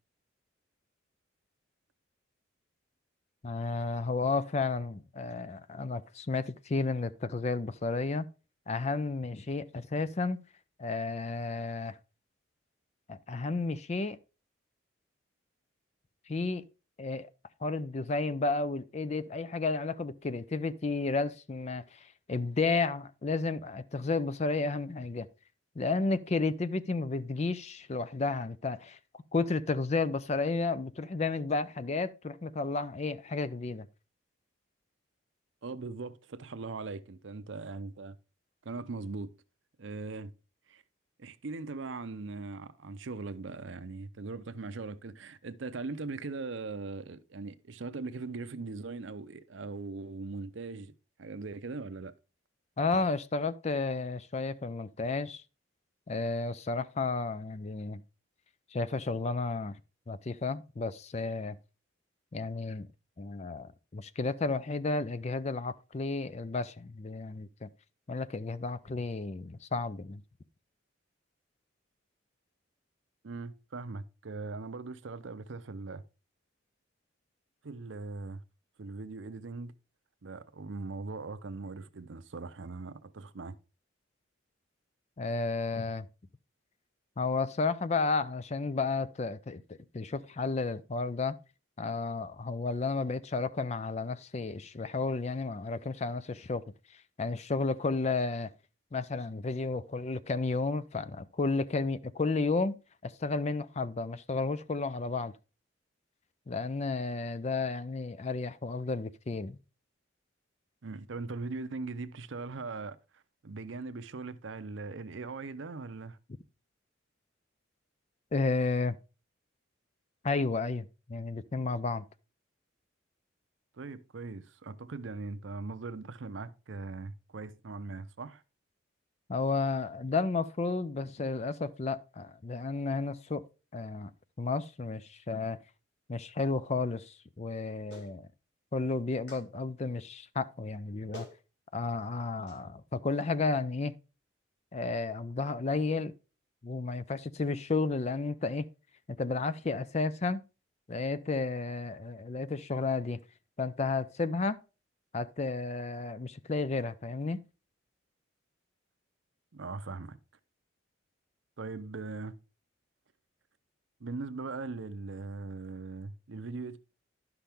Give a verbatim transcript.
آه هو اه فعلا، آه انا كنت سمعت كتير ان التغذية البصرية اهم شيء اساسا. آه اهم شيء في آه، حوار الديزاين بقى والايديت، اي حاجه لها علاقه بالكرياتيفيتي، رسم، آه، ابداع، لازم التغذيه البصريه اهم حاجه. لان الكرياتيفيتي ما بتجيش لوحدها، انت كتر التغذيه البصريه بتروح دامج بقى حاجات، تروح مطلع ايه حاجه جديده. اه بالظبط، فتح الله عليك. انت انت يعني انت كلامك مظبوط. اه، احكي لي انت بقى عن عن شغلك بقى، يعني تجربتك مع شغلك كده. انت اتعلمت قبل كده، يعني اشتغلت قبل كده في الجرافيك ديزاين او او مونتاج، حاجات زي كده ولا لا؟ اه اشتغلت آه، شويه في المونتاج. آه الصراحه يعني شايفها شغلانه لطيفه، بس آه، يعني آه، مشكلتها الوحيدة الإجهاد العقلي البشع، يعني بت- بيقول لك إجهاد عقلي صعب يعني. امم فاهمك. اه، انا برضو اشتغلت قبل كده في ال في ال في الفيديو اديتنج. لا الموضوع اه كان مقرف جدا الصراحة، يعني انا اتفق معاك. آه هو الصراحة بقى عشان بقى ت- ت- ت- تشوف حل للحوار ده. آه هو اللي أنا ما بقتش أراكم على نفسي الش- بحاول يعني ما أراكمش على نفسي الشغل. يعني الشغل كل مثلا فيديو كل كام يوم، فأنا كل كام ي- كل يوم أشتغل منه حبة، ما أشتغلهوش كله على بعضه، لأن ده يعني أريح وأفضل بكتير. مم. طب انت الفيديو اديتنج دي بتشتغلها بجانب الشغل بتاع ال ال إيه آي ده ولا؟ آه أيوه أيوه، يعني الاتنين مع بعض. طيب كويس، اعتقد يعني انت مصدر الدخل معاك آه، كويس نوعا ما، صح؟ هو ده المفروض، بس للأسف لأ، لأن هنا السوق آه في مصر مش آه مش حلو خالص، وكله بيقبض قبض مش حقه، يعني بيبقى آه آه فكل حاجة يعني إيه، آه، قبضها قليل، وما ينفعش تسيب الشغل لان انت ايه، انت بالعافية اساسا لقيت آه، لقيت الشغلانة دي، فانت هتسيبها، هت آه، مش هتلاقي غيرها، فاهمني. اه فاهمك. طيب آه، بالنسبة بقى لل آه، للفيديو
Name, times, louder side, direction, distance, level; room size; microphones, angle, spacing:
voice 1, 3.4-8.3 8.7-10.4 10.8-12.0 13.1-14.2 16.3-16.6 17.0-17.3 17.6-25.3 25.8-33.9 52.8-55.4 56.1-58.0 58.7-59.8 60.1-61.6 62.3-62.9 63.2-67.7 68.1-70.2 85.2-86.1 87.2-91.4 91.8-96.6 96.9-98.5 98.9-102.8 103.0-105.3 106.5-109.6 118.3-119.0 120.2-122.1 129.3-133.4 133.7-134.1 134.4-135.6 136.1-138.3 138.7-141.3 141.7-143.9 144.7-146.1 146.6-148.7 149.1-150.4 150.9-153.2 153.6-154.6 155.1-157.4, left 3 dB, 35° left, 0.4 m, -32 dB
voice 2, 35.6-38.2 38.6-39.3 39.8-40.3 40.7-40.8 41.2-50.9 51.2-52.1 73.2-76.0 77.6-78.4 78.8-79.7 80.2-83.6 110.8-116.2 123.8-128.4 159.5-160.2 161.6-162.3 164.0-166.8, right 3 dB, 70° right, 0.6 m, -40 dB
Clapping, 137.9-138.1 139.3-139.4 140.7-140.8 141.1-141.4 142.5-142.6, equal, 60° left, 2.8 m, -46 dB
11.0 x 5.9 x 3.5 m
head